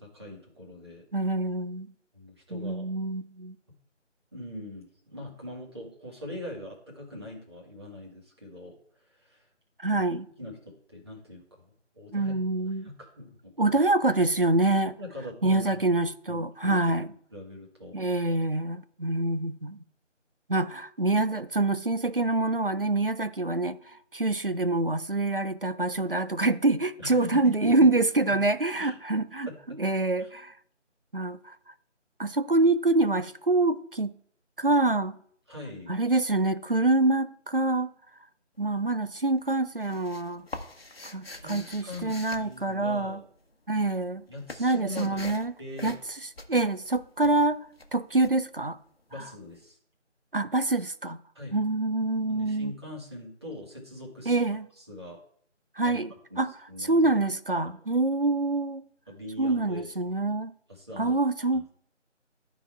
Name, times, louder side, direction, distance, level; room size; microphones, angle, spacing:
voice 1, 0.0-1.0 2.1-2.9 4.3-9.5 9.9-10.0 10.4-11.4 11.9-12.3 12.8-13.7 15.0-15.9 16.3-18.0 27.0-27.9 28.3-28.4 28.8-29.0 29.5-29.6 30.2-30.3 35.5-35.9 41.3-43.2 44.3-45.3 45.6-46.0 49.1-49.8 51.4-51.6 52.3-54.4 54.8-55.2 55.8-56.0 56.3-56.4 56.7-57.1 57.6-57.7 59.1-60.2 60.7-61.2 61.5-61.6, left 1 dB, 20° right, 1.7 m, -42 dB
voice 2, 1.1-1.9 2.5-3.6 9.8-10.3 12.1-12.9 13.6-15.0 15.4-17.1 17.9-19.8 20.5-23.8 24.1-29.5 29.8-30.5 31.1-31.6 32.2-34.1 34.6-35.2 35.9-37.9 38.6-40.4 41.1-43.2 43.7-44.2 44.6-45.5 45.8-46.0 46.2-47.6 47.9-48.8 50.3-51.2 51.5-52.7 54.3-54.7 55.8-56.5 56.8-58.8 59.4-60.5 61.0-61.7, right 2 dB, 50° right, 0.5 m, -26 dB
sound 1, 38.6-39.1 39.4-43.4 43.7-49.3, left 2 dB, 55° left, 1.1 m, -44 dB
12.0 x 4.0 x 4.5 m
figure-of-eight pair, 165°, 37 cm